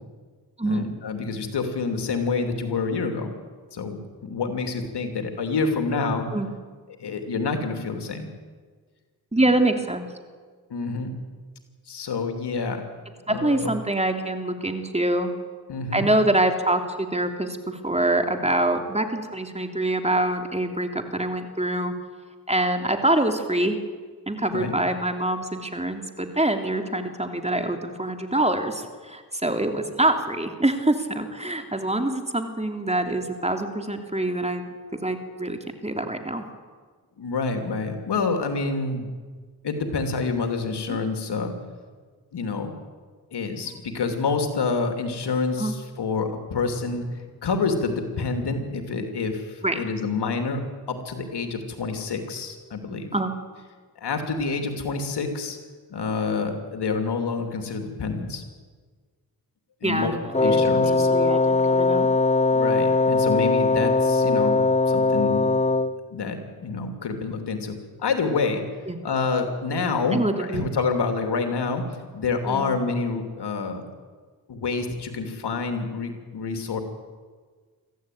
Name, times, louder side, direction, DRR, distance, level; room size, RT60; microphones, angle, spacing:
voice 1, 0.6-3.3 3.7-6.3 7.0-8.3 9.4-9.5 10.7-11.1 11.9-12.8 13.3-13.7 15.7-16.1 24.5-24.7 37.2-39.1 39.6-41.5 42.3-42.7 43.3-50.6 50.9-53.1 54.0-55.6 55.9-58.4 59.8-60.1 60.4-61.1 62.5-65.5 66.1-68.8 69.0-71.8 72.1-73.9 74.5-76.8, left 4 dB, 85° left, 5 dB, 2.9 m, -27 dB
voice 2, 9.3-10.1 13.3-15.3 15.9-21.9 22.5-23.8 24.3-34.7 35.0-36.4 40.9-41.0 45.6-45.7 49.6-49.8 53.1-53.3 59.8-62.1 68.9-69.0 70.1-70.6 72.5-72.7, right 1 dB, 15° right, 5 dB, 3.1 m, -25 dB
Wind instrument woodwind instrument, 60.3-66.1, left 3 dB, 15° left, 1.0 m, -20 dB
24.0 x 14.5 x 9.3 m, 1.5 s
cardioid pair, 60°, 39 cm